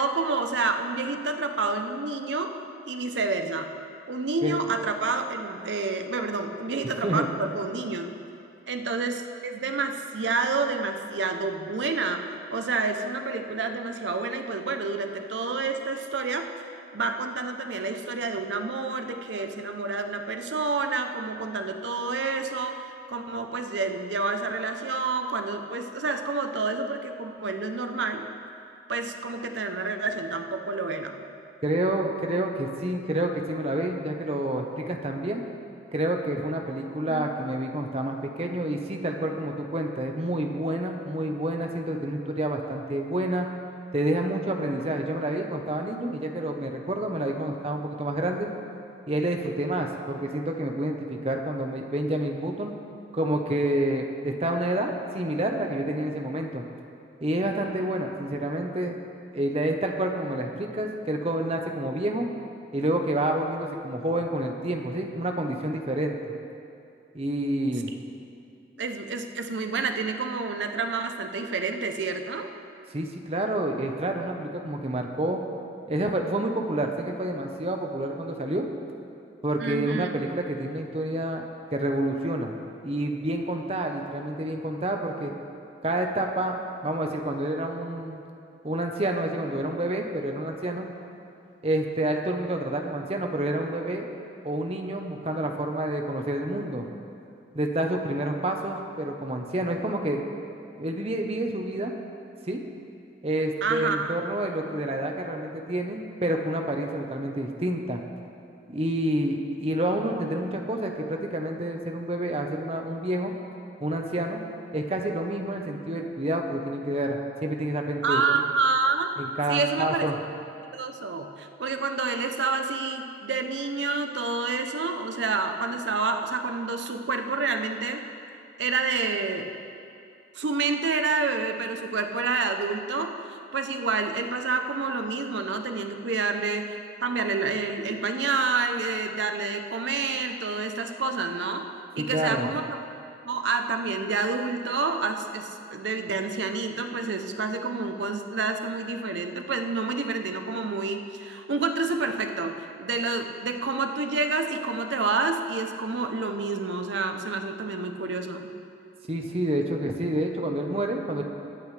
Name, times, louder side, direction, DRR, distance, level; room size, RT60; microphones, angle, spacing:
voice 1, 0.0-2.5 2.9-3.7 4.1-8.1 8.7-12.2 12.5-16.5 16.9-28.3 28.9-31.2 37.1-37.2 68.8-72.5 79.6-80.1 103.6-104.1 118.0-119.1 119.5-120.1 120.6-128.0 128.6-129.5 130.3-141.7 142.0-142.8 143.2-158.5, right 4 dB, 90° right, 6 dB, 0.7 m, -28 dB
voice 2, 31.6-35.4 35.9-43.5 43.9-48.5 49.1-52.7 53.1-56.6 57.2-58.9 59.3-62.3 62.7-66.2 67.1-67.9 72.9-75.4 75.9-78.7 79.4-81.4 81.7-82.5 82.8-85.3 85.8-86.6 86.8-88.2 88.6-90.9 91.6-94.1 94.4-96.8 97.5-100.2 100.8-101.9 102.5-102.6 103.2-108.0 108.7-113.3 113.8-114.4 114.7-118.2 119.2-120.2 142.0-142.5 159.1-161.2, right 1 dB, 35° right, 3 dB, 0.9 m, -28 dB
21.5 x 8.6 x 3.3 m, 2.5 s
head